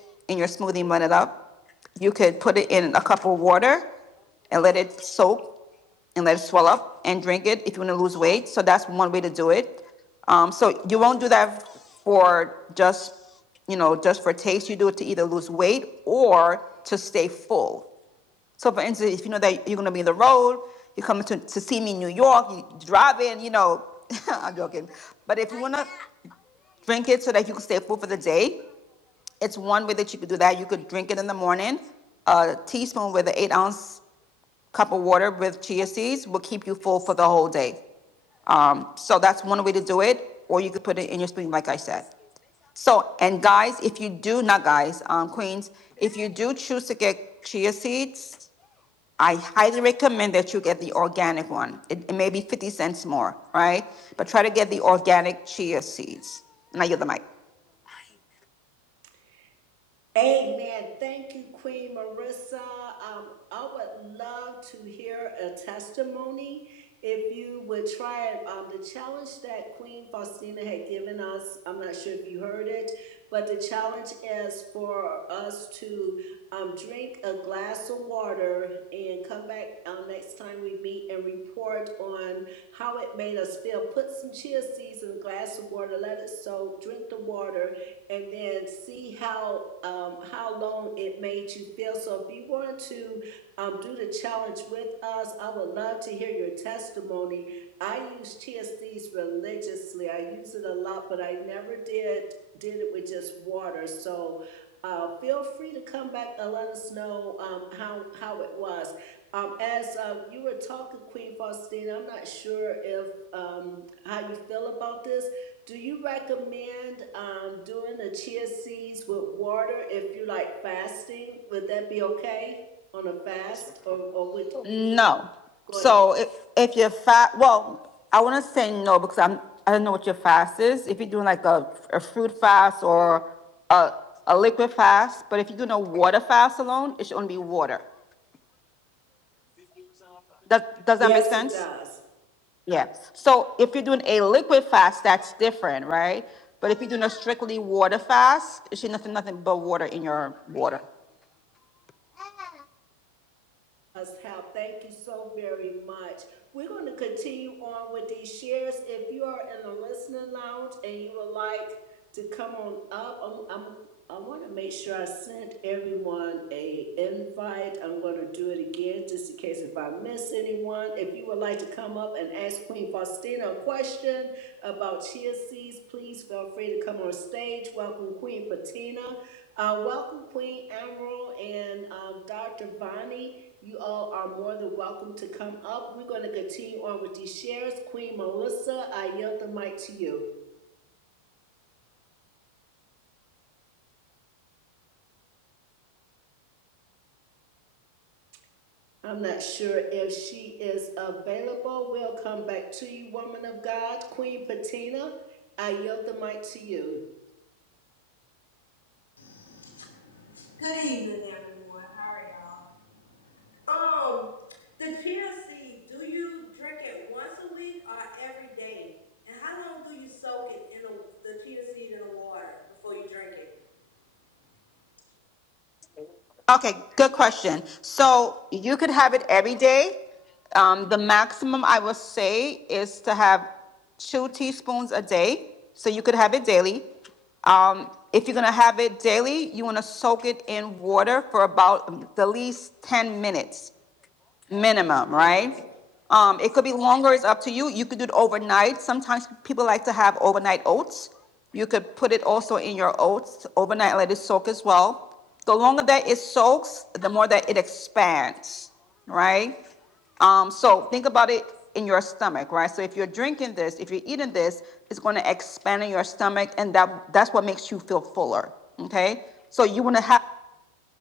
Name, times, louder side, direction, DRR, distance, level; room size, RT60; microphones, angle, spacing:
voice 1, 0.3-1.3 2.0-3.8 4.5-5.4 6.2-9.6 10.3-11.6 12.1-12.5 12.8-13.1 13.7-16.6 16.9-17.8 18.6-20.6 21.0-23.8 24.1-26.1 26.9-28.5 29.4-31.8 32.3-33.8 34.7-37.7 38.5-40.2 40.5-42.0 42.8-45.7 46.0-47.1 47.4-48.3 49.2-53.8 54.2-56.4 56.7-57.2 57.9-58.0 124.7-125.2 125.7-126.3 126.6-127.8 128.1-129.4 129.7-133.2 133.7-133.9 134.3-137.8 140.5-141.4 142.7-142.9 143.2-146.2 146.6-150.8 152.2-152.5 226.0-226.1 226.5-229.9 230.5-233.4 234.0-235.4 235.8-236.8 237.5-237.9 238.1-243.5 244.5-245.5 246.1-251.1 251.5-253.2 253.6-254.9 255.5-258.7 259.1-259.5 260.2-261.4 261.7-264.5 264.9-268.5 268.8-269.2 269.5-270.2, left 6 dB, 20° left, 20 dB, 0.6 m, -21 dB
voice 2, 60.1-102.2 102.6-122.6 122.9-124.5 124.8-124.9 125.7-126.0 141.0-141.9 153.9-156.2 156.5-161.7 162.1-163.7 164.1-183.3 183.6-190.2 199.0-205.1 205.6-207.0, right 7 dB, 50° right, 6 dB, 2.5 m, -32 dB
voice 3, 209.2-212.6 213.7-214.3 214.8-218.9 219.3-222.6 222.8-223.5 245.1-245.6, left 3 dB, 70° left, 5 dB, 2.6 m, -35 dB
20.0 x 11.5 x 6.2 m, 0.97 s
figure-of-eight pair, 90°, 0 cm